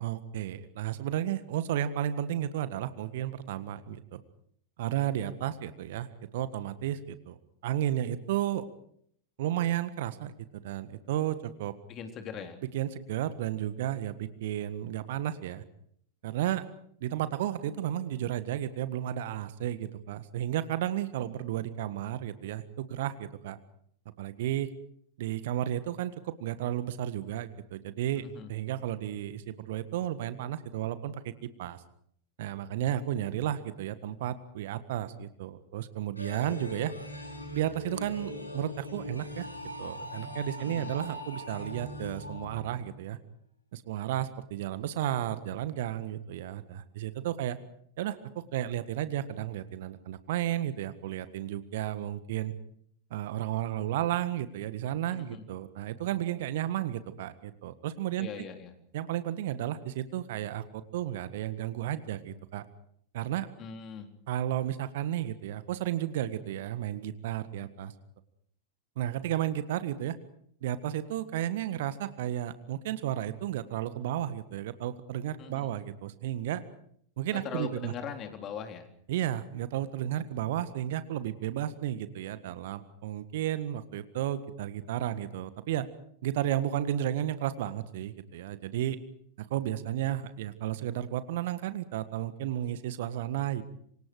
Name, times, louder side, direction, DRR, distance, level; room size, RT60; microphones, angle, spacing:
voice 1, 0.0-4.2 4.8-6.1 6.3-7.4 7.6-8.6 9.4-11.7 12.7-15.6 16.2-16.6 17.0-23.6 24.2-24.7 25.2-28.2 28.5-31.3 31.6-31.8 32.4-36.9 37.5-39.5 39.8-43.2 43.7-47.6 48.0-52.5 53.1-58.3 58.9-62.6 63.1-63.5 64.3-67.9 68.9-70.2 70.6-76.6 77.2-77.9 79.1-85.9 86.2-89.0 89.5-93.6, right 12 dB, 55° right, 13 dB, 1.6 m, -33 dB
voice 2, 11.9-12.6 28.2-28.5 40.6-40.9 55.1-55.4 58.2-58.7 63.6-64.1 75.4-75.8 77.3-78.9, left 7 dB, 30° left, 5 dB, 3.9 m, -41 dB
sound 1, 36.2-43.2, left 1 dB, 90° left, 4.5 m, -41 dB
27.5 x 25.5 x 4.9 m, 0.67 s
figure-of-eight pair, 90°, 0 cm